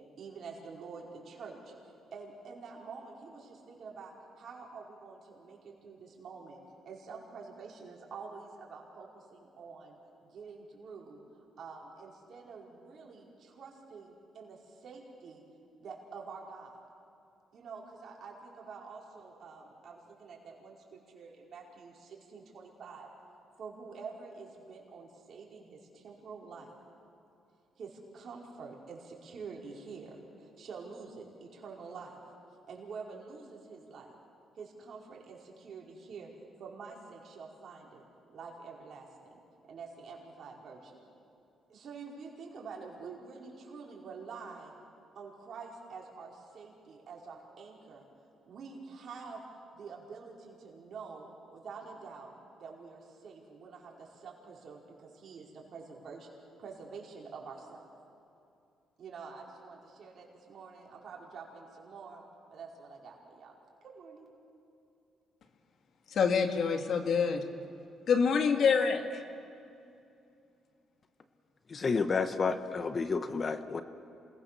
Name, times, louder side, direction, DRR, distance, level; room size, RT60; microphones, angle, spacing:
voice 1, 0.2-1.7 2.1-6.6 6.8-10.0 10.2-11.2 11.6-15.4 15.8-16.7 17.5-23.1 23.6-26.7 27.8-32.2 32.7-34.2 34.6-36.3 36.6-38.0 38.3-39.4 39.7-41.1 41.7-44.7 45.1-48.1 48.5-49.4 49.7-52.3 52.6-56.3 56.6-57.9 59.0-62.2 62.5-63.6 63.8-64.3, right 5 dB, 60° right, -2 dB, 5.1 m, -47 dB
voice 2, 66.1-67.4 68.1-69.2, left 6 dB, 65° left, 6 dB, 1.9 m, -26 dB
voice 3, 71.7-73.8, left 4 dB, 40° left, 10 dB, 1.2 m, -30 dB
27.5 x 20.5 x 7.0 m, 2.6 s
cardioid pair, 90°, 0 cm